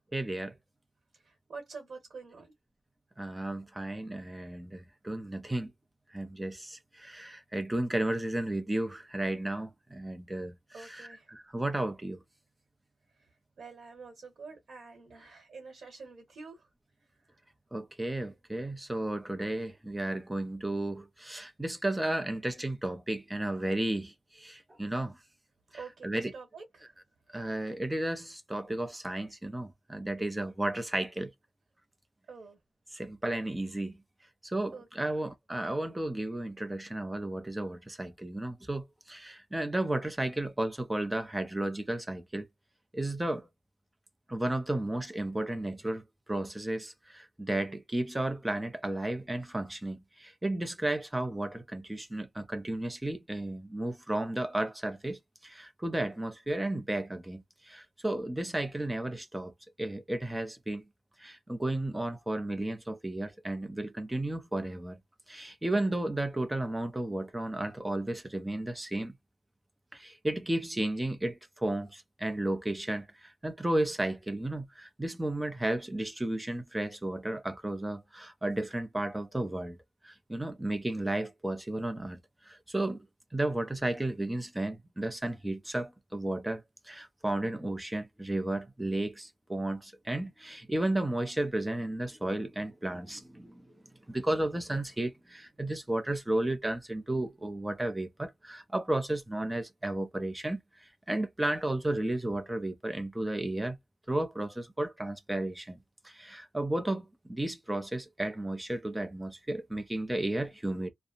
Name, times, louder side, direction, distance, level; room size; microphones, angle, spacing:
voice 1, 0.1-0.5 3.2-5.7 6.1-12.2 17.7-25.2 26.0-26.3 27.3-31.3 32.9-34.0 34.4-42.5 42.9-43.5 44.3-46.0 46.3-60.8 61.2-65.0 65.3-69.1 69.9-79.8 80.0-83.1 83.3-93.8 94.1-103.8 104.1-105.8 106.0-110.9, right 1 dB, 10° right, 0.5 m, -33 dB
voice 2, 1.1-2.5 10.7-11.3 13.2-13.3 13.6-16.7 25.7-26.9 32.3-32.6 34.7-35.1, right 4 dB, 70° right, 1.1 m, -47 dB
2.7 x 2.0 x 2.4 m
wide cardioid pair, 120°, 0 cm